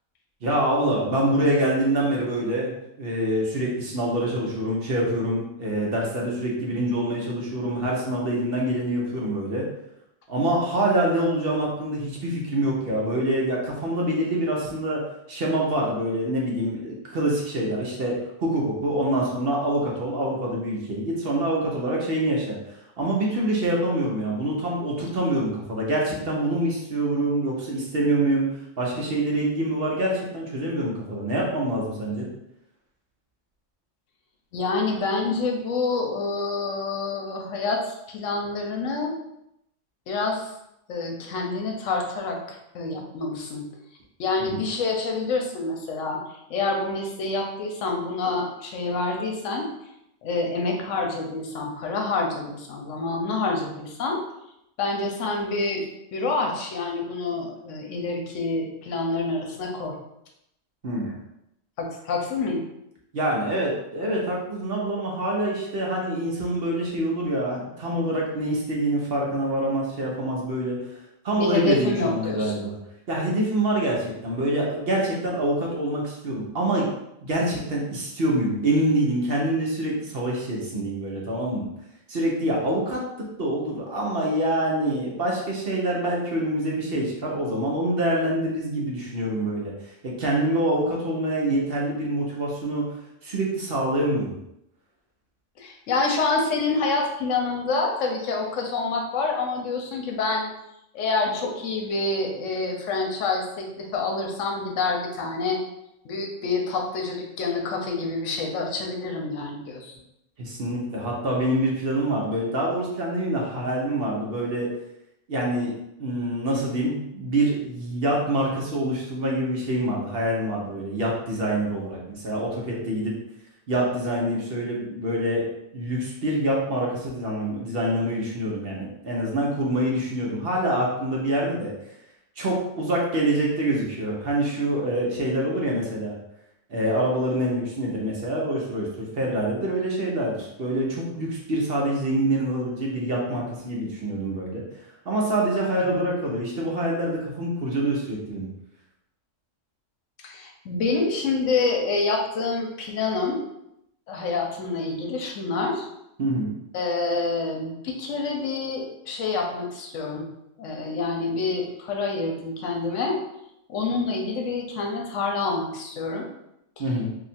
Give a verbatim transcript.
Ya abla ben buraya geldiğimden beri böyle e, sürekli sınavlara çalışıyorum, şey yapıyorum, e, derslerde sürekli birinci olmaya çalışıyorum. Her sınavda elimden geleni yapıyorum böyle. Ama hala ne olacağım hakkında hiçbir fikrim yok ya. Böyle ya kafamda belirli bir aslında şema var böyle ne bileyim klasik şeyler işte hukuk oku ondan sonra avukat ol Avrupa'da bir ülkeye git sonra avukat olarak şeyini yaşa. Ama bir türlü şey yapamıyorum ya bunu tam oturtamıyorum kafada. Gerçekten bunu mu istiyorum yoksa istemiyor muyum? Başka şeylere ilgim mi var? Gerçekten çözemiyorum kafada. Ne yapmam lazım sence? Yani bence bu eee, hayat planlarını biraz eee, kendini tartarak eee, yapmalısın. Hı Yani bir hı. şey açabilirsin mesela. Eğer bu mesleği yaptıysan, buna şey verdiysen, eee, emek harcadıysan, para harcadıysan, zamanını harcadıysan, bence sen bir büro aç. Yani bunu eee, ileriki planların arasına koy. Hı. Haks- haksız mıyım? Yani evet, evet haklısın abla ama hala işte hani insanın böyle şey olur ya tam olarak ne istediğinin farkına varamaz şey yapamaz böyle. Tam Bir hedefim varabilirim şu yok anda diyorsun. galiba. Ya hedefim var gerçekten böyle gerçekten avukat olmak istiyorum ama gerçekten istiyor muyum emin değilim. Kendimle sürekli savaş içerisindeyim böyle tamam mı? Sürekli ya avukatlık da olur ama yani başka şeyler belki önümüze bir şey çıkar o zaman onu değerlendiririz gibi düşünüyorum böyle. Ya kendime o avukat olmaya yeterli bir motivasyonu sürekli sağlayamıyorum. Yani şu an senin hayat planında tabii ki avukat olmak var ama diyorsun ki ben eğer çok iyi bir e, franchise teklifi alırsam gider bir tane büyük bir tatlıcı dükkanı, kafe gibi bir şey de açabilirim yani diyorsun. Kesinlikle. Hatta benim bir planım var. Böyle daha doğrusu plan değil de hayalim vardı. Böyle yani ım, nasıl diyeyim bir yat markası oluşturma gibi bir şeyim vardı. Hayalim vardı böyle yat dizayner olarak. Mesela AutoCAD'de gidip yat dizaynlayıp söyle böyle lüks bir yat markası dizayn- dizaynlamayı düşünüyorum yani. En azından kurmayı düşünüyorum. Hala aklımda bir yerde de çok uzak gelecekte gözüküyor. Hani şu e, şeyler olur ya mesela. E, arabaların en lüksü nedir mesela? Rolls Royce'tur, Ferrari'dir öyle şeylerdir. Böyle çok lüks bir sadece zenginlerin alabileceği bir yat markası gibi düşünüyordum böyle. Ama sadece hayal olarak kalıyor. İşte bu hayallerde kafamı kurcalıyor sürekli benim. Benim şimdi e, yaptığım planım hayatımla ilgili şunlar. Hı hı. Ee, bir kere bir şey yapmak istiyorum. Ee, yani bir para ayırdım kendime. Onunla ilgili bir kendime tarla almak istiyorum. Hı hı.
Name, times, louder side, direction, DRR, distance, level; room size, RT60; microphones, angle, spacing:
voice 1, 0.4-9.7 10.3-15.0 15.3-28.4 28.8-32.3 44.4-44.6 60.8-61.2 63.1-70.9 71.2-72.8 73.1-76.9 77.2-81.6 82.1-83.0 83.4-92.9 93.2-94.4 110.4-114.7 115.3-115.7 116.0-123.1 123.7-131.7 132.4-136.1 136.7-144.6 145.0-148.5 156.2-156.5 166.8-167.1, right 1 dB, 55° right, -2 dB, 0.9 m, -25 dB
voice 2, 34.5-37.8 38.1-39.2 40.1-40.5 40.9-43.6 44.2-46.2 46.5-49.7 50.2-54.2 54.8-60.0 61.8-62.6 71.4-72.5 95.6-100.5 100.9-105.6 106.0-110.0 145.8-146.1 150.2-153.4 154.1-155.9 156.7-160.3 160.6-163.2 163.7-166.3, left 3 dB, 70° left, 2 dB, 1.0 m, -27 dB
2.8 x 2.4 x 4.1 m, 0.82 s
omnidirectional pair, 1.4 m